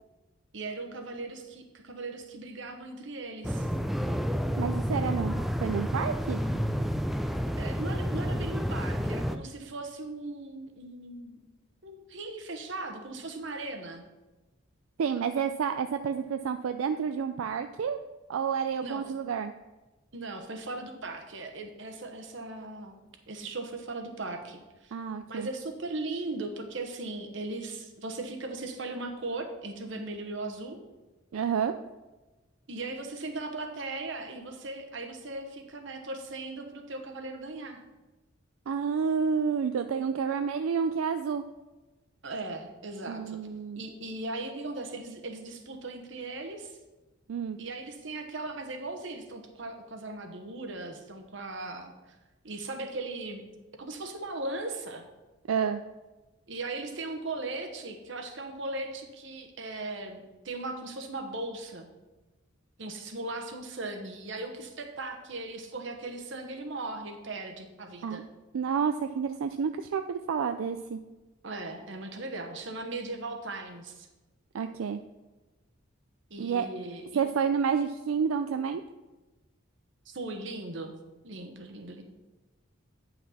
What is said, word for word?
E eram cavaleiros que, cavaleiros que brigavam entre eles. Mas isso era no, foi num parque? É, não, era, não era bem uma parque, era como se fosse um, um, um ringue fechado, como se fosse uma arena. Sim, mas essa, essa apresentação foi dentro de um parque ou era em algum Não, outro lugar? não, foi fora do parque. É, é, Essa, essa, esse show foi fora do parque. Ah, Mas é ok. super lindo, porque assim, eles, você fica, você escolhe uma cor entre o vermelho e o azul. Aham. E aí você senta na plateia e você, aí você fica, né, torcendo pro teu cavaleiro ganhar. Ah, então tem um que é vermelho e um que é azul. É, exato. Hum, E, e aí o que acontece? Eles, eles disputam entre eles, e hum. aí eles têm aquela, mas é igualzinho, eles estão com, a- com as armaduras, estão com a. E sabe aquele. É como se fosse uma lança. Ah, E aí eles têm um colete, que eu acho que é um colete que é, tem uma, como se fosse uma bolsa, como se simulasse um sangue. E aí o que espetar que ele escorrer aquele sangue, ele morre, ele perde a ah. vida. Nossa, que interessante. Nunca tinha ouvido falar desse. É, é muito legal. Chama Medieval Times. Ok. E é, você E, foi no Magic Kingdom também? Fui, lindo, lindo, lindo, lindo.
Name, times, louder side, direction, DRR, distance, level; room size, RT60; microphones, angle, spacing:
voice 1, 0.5-3.7 7.6-11.4 11.8-14.0 18.8-19.0 20.1-24.9 25.3-30.8 32.7-37.8 42.2-43.4 43.8-46.8 47.6-52.2 52.4-53.4 53.8-55.0 56.5-61.9 62.8-68.2 71.4-74.1 76.3-77.2 80.0-80.9 81.2-82.0, right 2 dB, 60° right, 5 dB, 1.1 m, -38 dB
sound 1, 3.4-9.4, equal, ahead, 0.3 m, -30 dB
voice 2, 4.6-5.4 5.6-6.4 15.0-18.0 18.3-19.5 24.9-25.5 31.3-31.7 38.7-41.4 43.0-43.8 47.3-47.6 55.5-55.8 68.0-68.2 68.5-71.0 74.5-75.0 76.4-76.7 77.2-78.8, right 6 dB, 85° right, 8 dB, 0.4 m, -29 dB
9.4 x 5.9 x 4.1 m, 1.1 s
head